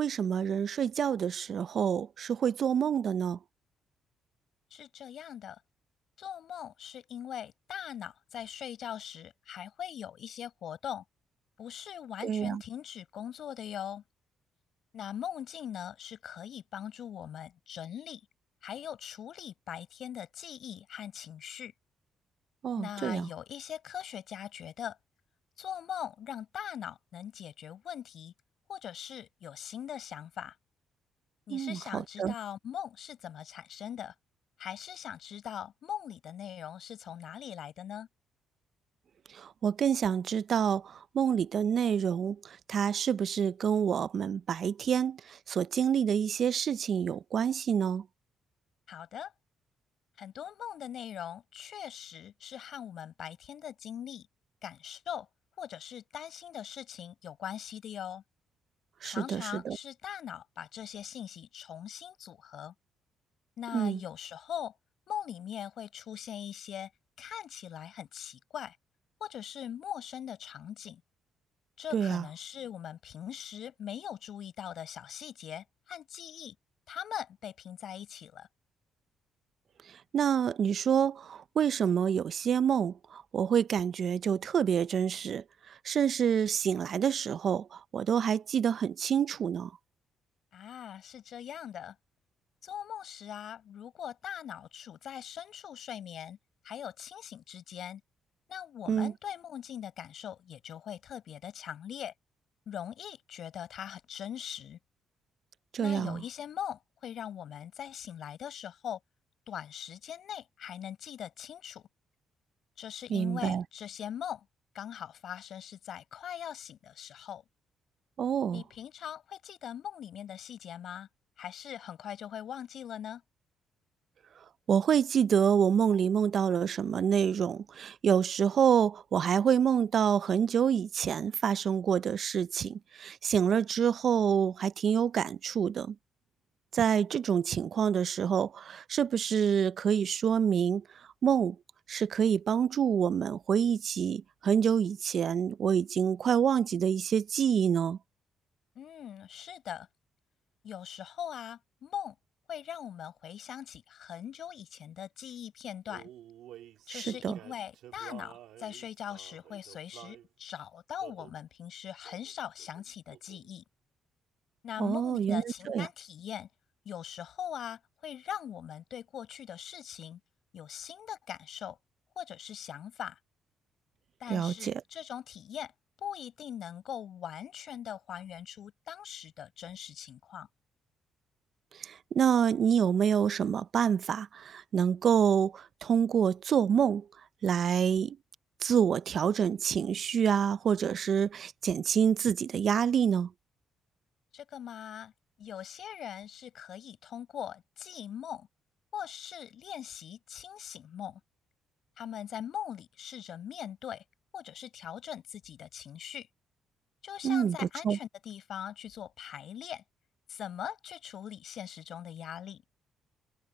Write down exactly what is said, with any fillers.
为什么人睡觉的时候是会做梦的呢？是这样的，做梦是因为大脑在睡觉时还会有一些活动，不是完全对呀。停止工作的哟。那梦境呢，是可以帮助我们整理，还有处理白天的记忆和情绪。哦，这那样。有一些科学家觉得，做梦让大脑能解决问题，或者是有新的想法。你是嗯，好想知的。道梦是怎么产生的，还是想知道梦里的内容是从哪里来的呢？我更想知道梦里的内容，它是不是跟我们白天所经历的一些事情有关系呢？好的，很多梦的内容确实是和我们白天的经历、感受或者是担心的事情有关系的哟。常是的，是的。常是大脑把这些信息重新组合。那嗯。有时候梦里面会出现一些看起来很奇怪或者是陌生的场景，这可能对呀。是我们平时没有注意到的小细节和记忆，它们被拼在一起了。那你说为什么有些梦我会感觉就特别真实，甚至醒来的时候我都还记得很清楚呢？啊，是这样的，做梦时啊，如果大脑处在深处睡眠还有清醒之间，那我们嗯。对梦境的感受也就会特别的强烈，容易觉得它很真实。那有一这样啊。些梦会让我们在醒来的时候，短时间内还能记得清楚，这是因明白。为这些梦刚好发生是在快要醒的时候。你哦。平常会记得梦里面的细节吗？还是很快就会忘记了呢？我会记得我梦里梦到了什么内容，有时候我还会梦到很久以前发生过的事情，醒了之后还挺有感触的。在这种情况的时候，是不是可以说明梦是可以帮助我们回忆起很久以前我已经快忘记的一些记忆呢？嗯，是的，有时候啊，梦会让我们回想起很久以前的记忆片段，这是的。是因为大脑在睡觉时会随时找到我们平时很少想起的记忆。那梦哦，里的原来这样。情感体验，有时候啊，会让我们对过去的事情有新的感受或者是想法，但了解。是这种体验不一定能够完全的还原出当时的真实情况。那你有没有什么办法能够通过做梦来自我调整情绪啊，或者是减轻自己的压力呢？这个嘛，有些人是可以通过记梦或是练习清醒梦，他们在梦里试着面对或者是调整自己的情绪，就像嗯，在安不错。全的地方去做排练，怎么去处理现实中的压力。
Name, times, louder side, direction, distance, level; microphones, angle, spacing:
voice 1, 0.0-3.4 12.2-12.6 22.6-23.3 31.5-32.3 39.3-48.0 59.0-59.8 63.7-64.0 71.9-72.2 80.1-85.4 85.8-89.7 98.9-99.1 105.7-106.2 113.1-113.6 118.2-118.6 124.7-135.9 136.7-140.8 141.2-141.6 141.9-148.0 156.9-157.4 164.8-165.9 174.3-174.8 181.8-187.0 187.4-188.2 188.6-193.3 207.2-207.6 207.9-208.0, right 8 dB, 55° right, 0.4 m, -27 dB
voice 2, 4.7-5.6 6.2-11.0 11.6-14.0 14.9-18.2 18.6-21.7 22.8-25.0 25.6-28.3 28.7-30.5 31.5-34.1 34.6-38.1 48.9-49.3 50.2-54.3 54.6-55.3 55.6-58.2 59.0-62.7 63.6-64.7 65.1-66.9 67.2-68.8 69.2-71.0 71.8-76.5 76.9-78.5 90.5-91.9 92.6-96.4 96.6-98.0 98.5-102.1 102.7-104.8 105.8-109.0 109.5-111.8 112.8-114.5 114.7-117.4 118.5-121.1 121.4-123.2 148.7-149.9 150.6-152.1 152.5-156.1 156.9-163.6 164.6-166.5 166.8-170.2 170.5-171.8 172.1-173.2 174.2-175.7 176.0-180.5 194.3-195.1 195.4-198.5 198.9-201.2 202.0-204.0 204.3-206.3 207.0-209.8 210.3-212.6, left 9 dB, 65° left, 6.7 m, -41 dB
Male singing, 155.9-160.3 161.0-161.4 162.0-162.3 162.6-163.5, right 12 dB, 85° right, 2.6 m, -51 dB
cardioid pair, 90°, 0 cm